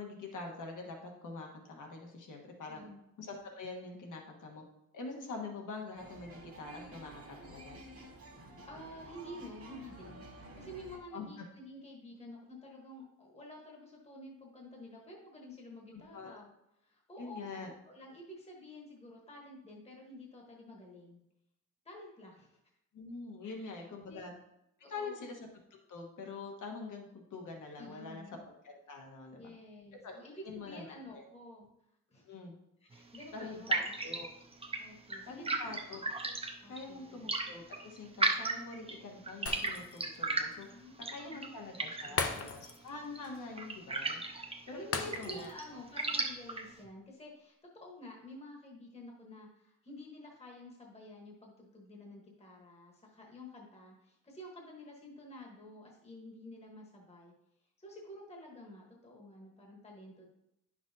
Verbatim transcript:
Nag-gigitara talaga dapat kumakanta ka rin kasi siyempre parang Mm. masasabayan mo yung kinakanta mo. Eh, masasabi mo ba lahat ng naggigitara kumakanta talaga? Ah, hindi 'no, hindi din. Kasi may mga Oh, nagi ba't naging kaibigan ako na talagang wala talaga sa tono yung pagkanta nila pero magaling sila 'Di ba? mag-gitara. Yun Oo, sa nga. totoo lang ibig sabihin siguro talent din pero hindi totally magaling. Talent lang. Hmm, yun nga, eh, kumbaga May may talent oo. sila sa pagtugtog pero tamang hanggang tugtugan na lang wala na sa Mm. pagkanta 'no, 'di ba? Yes, Ito oh, sa ibig tingin mo sabihin naman ano din ko. hmm, Gano'n ba yun? talentado. Okey, sige sige. Talentado kasi kaya Okey. mong tumugtog at the same time kaya mo ring ikanta yung tinutugtog mo. So, kakayahan talaga siya, 'di ba? Kahanga-hanga yun, 'di ba? Pero ikaw Hindi ikaw ko ba? na ano, parang na-realize 'yan kasi totoo nga may mga kaibigan ako na hindi nila kayang sabayan yung pagtugtog nila ng gitara saka yung kanta. Kasi yung kanta nila sintonado as in hindi nila masabay. So, siguro talaga nga totoo nga na parang talento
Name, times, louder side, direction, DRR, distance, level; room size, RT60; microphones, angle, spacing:
voice 1, 0.0-2.8 3.2-4.6 4.9-7.8 11.1-11.4 15.9-16.4 17.2-17.7 22.9-24.3 24.9-25.5 25.9-28.2 28.6-29.5 30.0-30.1 30.4-30.9 31.1-31.3 32.3-32.5 33.3-34.3 35.3-36.3 36.7-40.7 41.0-44.2 44.7-44.9 45.2-45.8, left 3 dB, 70° left, 2 dB, 1.3 m, -45 dB
voice 2, 2.7-3.0 8.6-16.5 16.8-17.5 17.9-21.2 21.8-22.6 23.4-24.2 24.8-25.3 27.8-28.5 29.3-31.7 32.1-32.3 32.8-33.8 34.8-35.7 36.6-37.2 40.7-41.6 42.0-42.5 43.5-43.6 44.5-57.3 57.8-60.3, left 1 dB, 20° left, 0 dB, 1.1 m, -50 dB
sound 1, 6.0-11.0, right 2 dB, 45° right, 1.2 m, -51 dB
sound 2, 32.9-46.8, right 3 dB, 20° right, 0.6 m, -38 dB
Shatter, 39.5-40.2 40.5-40.6 42.2-42.9 43.2-43.4 44.9-45.6 46.0-46.1, left 4 dB, 45° left, 0.7 m, -37 dB
10.0 x 6.1 x 2.7 m, 0.83 s
wide cardioid pair, 175°, 32 cm